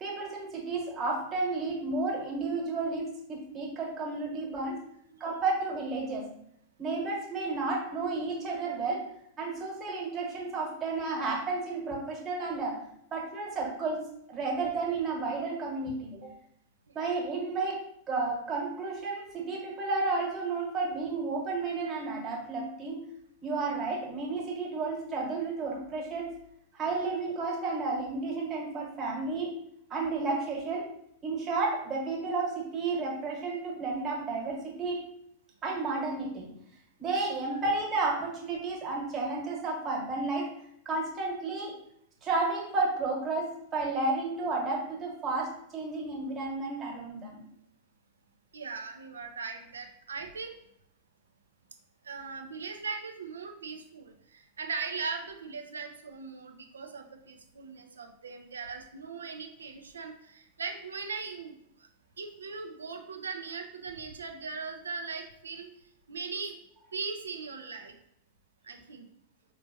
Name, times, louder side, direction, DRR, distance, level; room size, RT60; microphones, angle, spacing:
voice 1, 0.0-4.7 5.2-6.3 6.8-9.0 9.4-12.8 13.1-14.0 14.3-16.2 16.9-23.1 23.4-26.3 26.7-29.5 29.9-30.9 31.2-35.0 35.6-36.5 37.0-40.5 40.8-41.8 42.2-47.4, right 3 dB, 30° right, -2 dB, 1.3 m, -32 dB
voice 2, 4.3-5.2 35.8-35.9 48.5-50.5 52.0-61.9 62.2-65.7 66.1-66.6 66.9-67.9 68.6-69.0, right 4 dB, 70° right, 4 dB, 0.5 m, -39 dB
4.9 x 2.7 x 2.7 m, 0.74 s
figure-of-eight pair, 90°, 0 cm